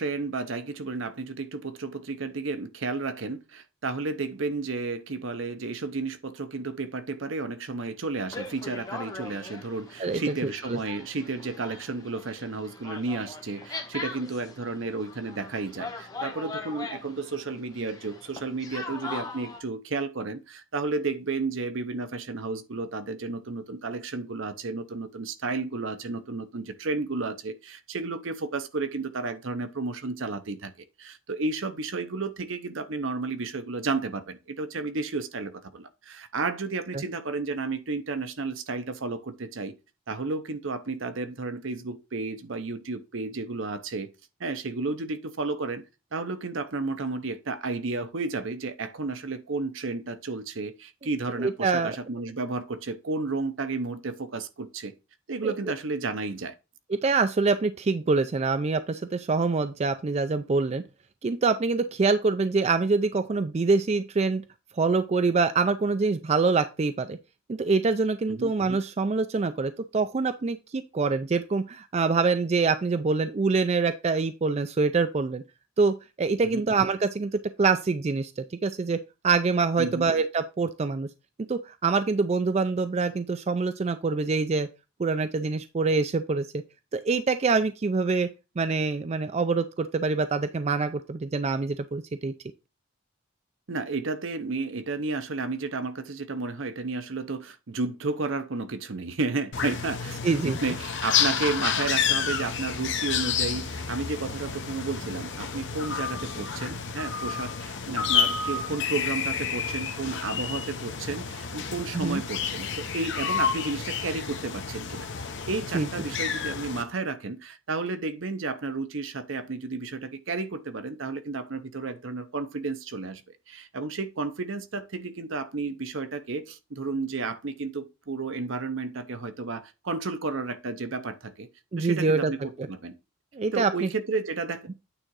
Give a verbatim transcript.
Trend বা যাই কিছু বলেন, আপনি যদি একটু পত্র-পত্রিকার দিকে খেয়াল রাখেন, তাহলে দেখবেন যে কি বলে যে এসব জিনিসপত্র কিন্তু পেপার-টেপারে অনেক সময় চলে আসে। ফিচার আকারেই চলে আসে। ধরুন এটা শীতের ঠিক সময়ে বলেছেন। শীতের যে কালেকশন গুলো ফ্যাশন হাউস গুলো নিয়ে আসছে, সেটা কিন্তু এক ধরনের ওইখানে দেখাই যায়। তারপরে দেখুন এখন তো সোশ্যাল মিডিয়ার যুগ। সোশ্যাল মিডিয়াতেও যদি আপনি একটু খেয়াল করেন, তাহলে দেখবেন যে বিভিন্ন ফ্যাশন হাউস গুলো তাদের যে নতুন, নতুন কালেকশন গুলো আছে, নতুন, নতুন স্টাইল গুলো আছে, নতুন, নতুন যে ট্রেন্ড গুলো আছে, সেগুলোকে ফোকাস করে কিন্তু তারা এক ধরনের প্রমোশন চালাতেই থাকে। তো এইসব বিষয়গুলো থেকে কিন্তু আপনি নরমালি বিষয়গুলো জানতে পারবেন। এটা হচ্ছে আমি দেশীয় স্টাইলের কথা বললাম। আর যদি আপনি চিন্তা করেন যে না আমি একটু ইন্টারন্যাশনাল স্টাইলটা ফলো করতে চাই, তাহলেও কিন্তু আপনি তাদের ধরেন Facebook পেজ বা YouTube পেজ যেগুলো আছে, হ্যাঁ? সেগুলোও যদি একটু ফলো করেন, তাহলেও কিন্তু আপনার মোটামুটি একটা আইডিয়া হয়ে যাবে যে এখন আসলে কোন ট্রেন্ডটা চলছে, কি ধরনের এটা পোশাক-আশাক মানুষ ব্যবহার করছে, কোন রংটাকে এই মুহূর্তে ফোকাস করছে। তো এগুলো কিন্তু আসলে জানাই যায়। এটা আসলে আপনি ঠিক বলেছেন। আমি আপনার সাথে সহমত যে আপনি যা, যা বললেন। কিন্তু আপনি কিন্তু খেয়াল করবেন যে আমি যদি কখনো বিদেশি ট্রেন্ড ফলো করি বা আমার কোন জিনিস ভালো লাগতেই পারে। কিন্তু এটার জন্য হু, কিন্তু হু, হু। মানুষ সমালোচনা করে। তো তখন আপনি কি করেন? যেরকম আ ভাবেন যে আপনি যে বললেন উলেনের একটা ই পড়লেন, সোয়েটার পড়লেন। তো এ এটা হু, হু, কিন্তু আমার কাছে কিন্তু একটা ক্লাসিক জিনিসটা। ঠিক আছে? যে আগে মা হু, হু, হয়তোবা এটা পড়ত মানুষ। কিন্তু আমার কিন্তু বন্ধু-বান্ধবরা কিন্তু সমালোচনা করবে যে এই যে পুরানো একটা জিনিস পড়ে এসে পড়েছে। তো এইটাকে আমি কিভাবে মানে, মানে অবরোধ করতে পারি বা তাদেরকে মানা করতে পারি যে, "না আমি যেটা পড়েছি এটাই ঠিক।" না, এটাতে নি এটা নিয়ে আসলে আমি যেটা আমার কাছে যেটা মনে হয় এটা নিয়ে আসলে তো যুদ্ধ করার কোনো কিছু নেই। হ্যাঁ, তাই না? জি, জি, মানে জি। আপনাকে মাথায় রাখতে হবে যে আপনার রুচি অনুযায়ী আমি যে কথাটা প্রথম এ বলছিলাম, আপনি কোন জায়গাতে পড়ছেন, হ্যাঁ? পোশাক আপনার কে কোন প্রোগ্রামটাতে পড়ছেন, কোন আবহাওয়াতে পড়ছেন, কোন হুম, সময় পড়ছেন। তো এই এবং আপনি জিনিসটা ক্যারি করতে পারছেন কিনা। এই জি, চার টা জি। বিষয় যদি আপনি মাথায় রাখেন, তাহলে দেখবেন যে আপনার রুচির সাথে আপনি যদি বিষয়টাকে ক্যারি করতে পারেন, তাহলে কিন্তু আপনার ভিতরে এক ধরনের কনফিডেন্স চলে আসবে। এবং সেই কনফিডেন্সটার থেকে কিন্তু আপনি বিষয়টাকে ধরুন যে আপনি কিন্তু পুরো এনভায়রনমেন্ট টাকে হয়তোবা কন্ট্রোল করার একটা যে ব্যাপার থাকে, তো জি, সেটা জি কিন্তু ওটা আপনি করতে থাকবে। পারবেন। তো এটা ওই আপনি ক্ষেত্রে যেটা দেখ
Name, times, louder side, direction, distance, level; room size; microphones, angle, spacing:
voice 1, 0.0-30.7 31.0-39.7 40.1-44.1 44.4-45.8 46.1-54.9 55.3-56.5 68.3-68.5 76.5-76.6 79.8-80.1 93.7-115.1 115.5-123.2 123.5-131.5 131.8-132.4 132.6-132.9 133.5-134.7, right 3 dB, 70° right, 0.8 m, -32 dB
sound 1, 8.3-19.6, left 3 dB, 15° left, 1.1 m, -40 dB
voice 2, 10.0-10.4 10.7-10.8 36.9-37.0 51.4-52.0 55.4-55.5 57.0-60.8 61.2-64.4 64.8-67.2 67.5-75.4 75.8-77.3 77.6-81.1 81.5-84.7 85.0-86.6 86.9-88.3 88.6-92.3 100.2-100.6 111.9-112.2 115.7-115.9 131.7-132.3 132.6-132.7 133.3-133.9, right 4 dB, 30° right, 0.3 m, -25 dB
sound 2, 99.5-116.8, left 7 dB, 60° left, 1.0 m, -30 dB
9.0 x 3.7 x 4.6 m
head